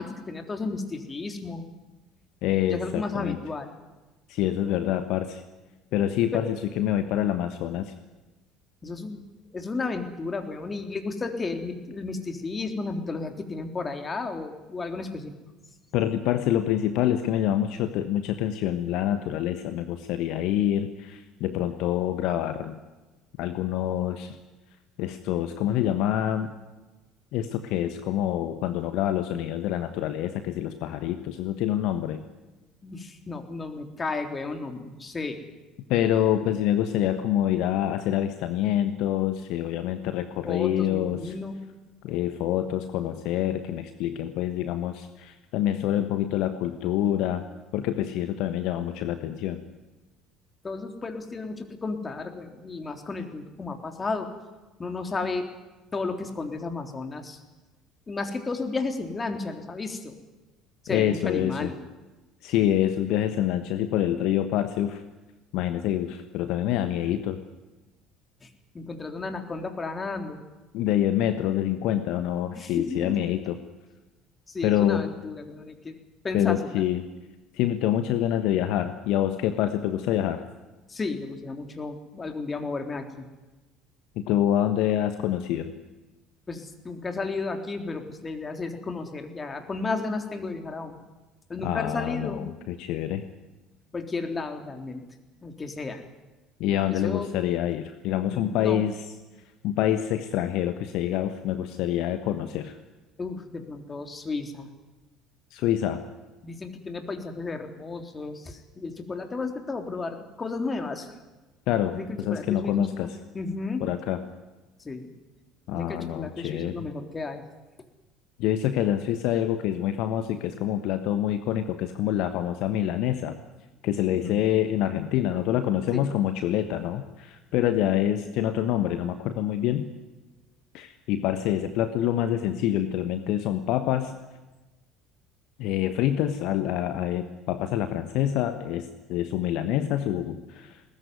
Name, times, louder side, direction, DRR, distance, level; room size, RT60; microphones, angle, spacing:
voice 1, 0.0-1.6 2.7-3.7 6.3-6.4 8.8-9.2 9.5-15.3 32.8-35.4 40.5-41.6 50.6-54.3 54.8-55.5 55.9-57.4 58.1-60.2 60.8-61.8 68.4-70.4 72.6-73.2 74.5-76.0 76.2-76.8 80.9-83.3 86.5-91.0 91.5-92.4 93.9-95.0 95.4-96.0 96.9-97.3 98.3-98.8 103.2-104.7 106.4-111.2 111.9-113.8 114.8-115.1 115.7-117.4 124.1-124.4 125.9-126.0, left 3 dB, 25° left, 5 dB, 3.6 m, -33 dB
voice 2, 2.4-3.4 4.3-5.4 5.9-7.9 15.9-22.8 23.4-24.4 25.0-26.5 27.3-32.2 35.9-41.3 42.0-47.4 47.7-49.6 60.9-61.7 62.4-65.0 65.5-67.4 70.7-73.6 74.6-75.1 76.3-77.0 77.5-80.4 84.2-85.7 91.6-93.2 96.6-99.0 99.6-102.8 105.5-106.0 111.7-113.1 113.8-114.2 115.7-116.8 118.4-123.3 123.8-129.9 130.7-134.1 135.6-140.8, left 11 dB, 60° left, 9 dB, 1.3 m, -26 dB
20.0 x 20.0 x 9.6 m, 1.1 s
figure-of-eight pair, 60°, 0 cm